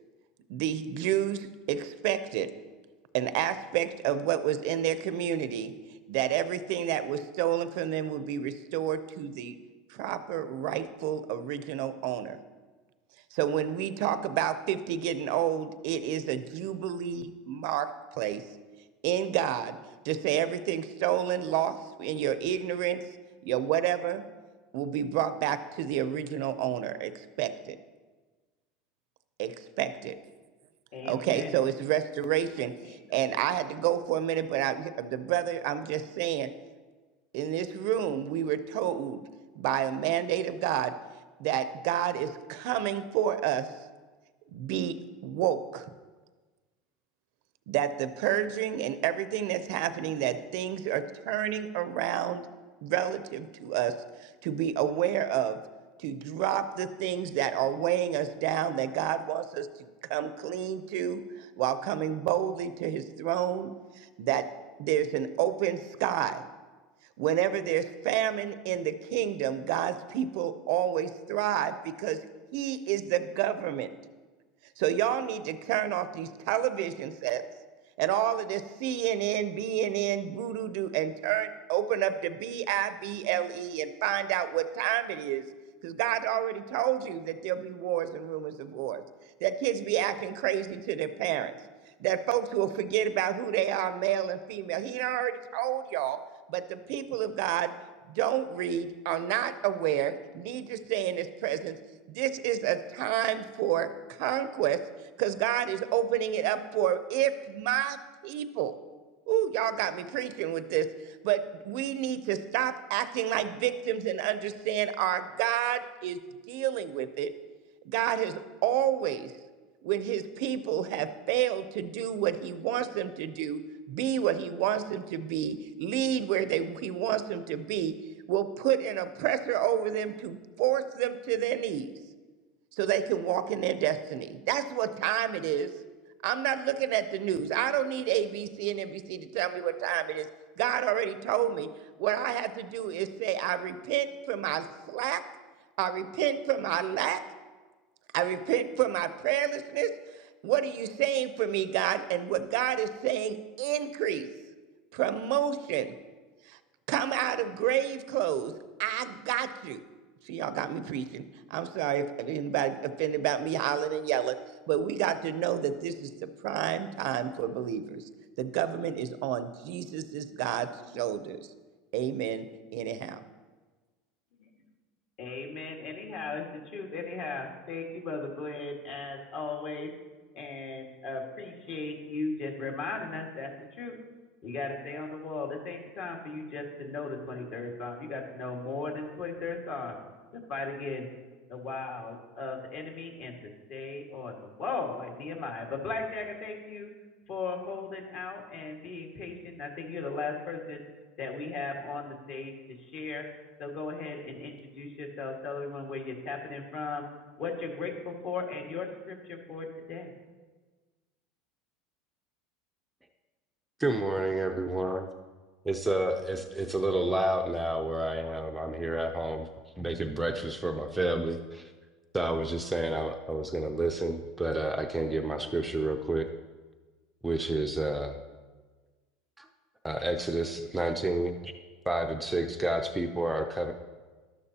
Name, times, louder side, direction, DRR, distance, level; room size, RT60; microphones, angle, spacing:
voice 1, 0.5-2.5 3.1-5.7 6.1-9.6 9.9-12.4 13.3-17.9 18.2-18.4 19.0-19.8 20.0-23.0 23.4-24.2 24.7-27.8 29.4-30.1 31.0-36.5 37.3-39.2 39.6-40.9 41.4-43.7 44.5-45.0 45.2-45.9 47.7-52.5 52.8-55.6 56.0-63.7 64.0-64.4 64.8-66.4 67.2-72.2 72.5-73.9 74.8-77.4 78.0-85.4 85.8-89.0 89.4-91.5 92.0-96.2 96.5-97.7 98.1-101.8 102.1-103.9 104.2-104.8 105.2-108.0 108.2-108.7 109.3-116.2 116.5-117.3 117.9-119.3 119.8-123.6 123.9-127.9 128.3-131.9 132.7-135.7 136.2-140.3 140.6-141.7 142.0-145.2 145.8-147.2 148.1-149.9 150.4-154.3 154.9-155.9 156.5-156.6 156.9-158.5 158.8-159.8 160.2-161.2 161.5-164.4 164.7-168.0 168.4-170.7 170.9-171.4 171.9-172.5 172.7-173.2, right 11 dB, 65° right, 13 dB, 0.6 m, -29 dB
voice 2, 30.9-31.5 32.8-33.5 170.3-170.4 170.9-171.0 174.4-174.5 175.2-179.9 180.3-183.5 183.8-184.0 184.4-189.9 190.3-191.1 191.5-196.9 197.3-200.8 201.2-203.2 203.6-207.0 207.4-210.1, left 4 dB, 50° left, 2 dB, 1.8 m, -37 dB
voice 3, 213.8-215.1 215.6-219.5 219.8-221.7 222.1-226.3 227.2-228.2 229.4-229.5 229.8-231.5 231.9-233.7, right 1 dB, 5° right, 4 dB, 0.5 m, -30 dB
12.0 x 12.0 x 2.8 m, 1.3 s
supercardioid pair, 150°, 0 cm